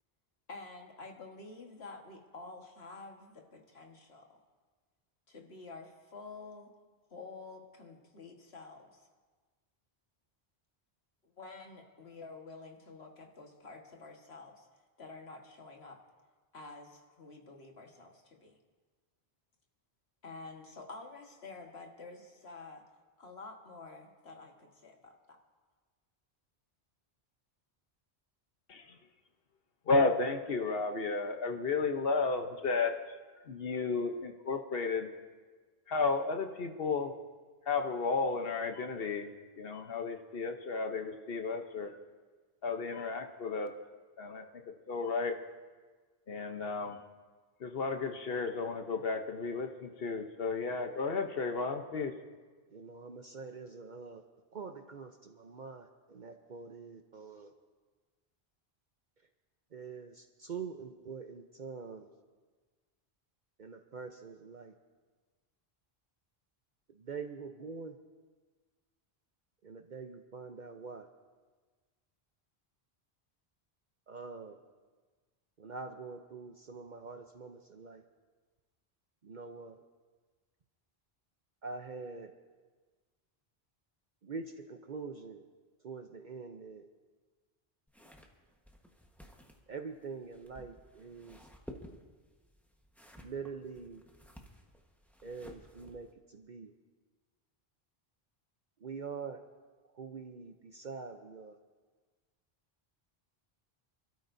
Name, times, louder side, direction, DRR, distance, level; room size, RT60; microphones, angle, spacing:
voice 1, 0.5-4.3 5.3-6.7 7.1-9.1 11.2-14.7 15.0-16.0 16.5-18.6 20.2-22.8 23.2-25.4, left 3 dB, 85° left, 2 dB, 1.8 m, -49 dB
voice 2, 29.9-32.9 33.5-35.1 35.9-37.1 37.7-39.3 39.6-42.0 42.6-43.7 44.2-44.4 44.9-45.4 46.3-47.0 47.6-52.1, left 4 dB, 70° left, 5 dB, 1.1 m, -33 dB
voice 3, 52.7-54.2 54.5-57.5 59.7-62.1 63.6-64.7 66.9-67.9 69.6-71.1 74.1-74.6 75.6-78.0 79.2-79.8 81.6-82.3 84.2-85.4 85.8-86.9 89.7-91.4 93.2-94.0 95.2-96.7 98.8-99.4 99.9-101.6, right 5 dB, 50° right, 5 dB, 0.8 m, -44 dB
sound 1, 87.9-96.1, equal, ahead, 1.2 m, -55 dB
29.0 x 12.5 x 2.7 m, 1.4 s
omnidirectional pair, 1.0 m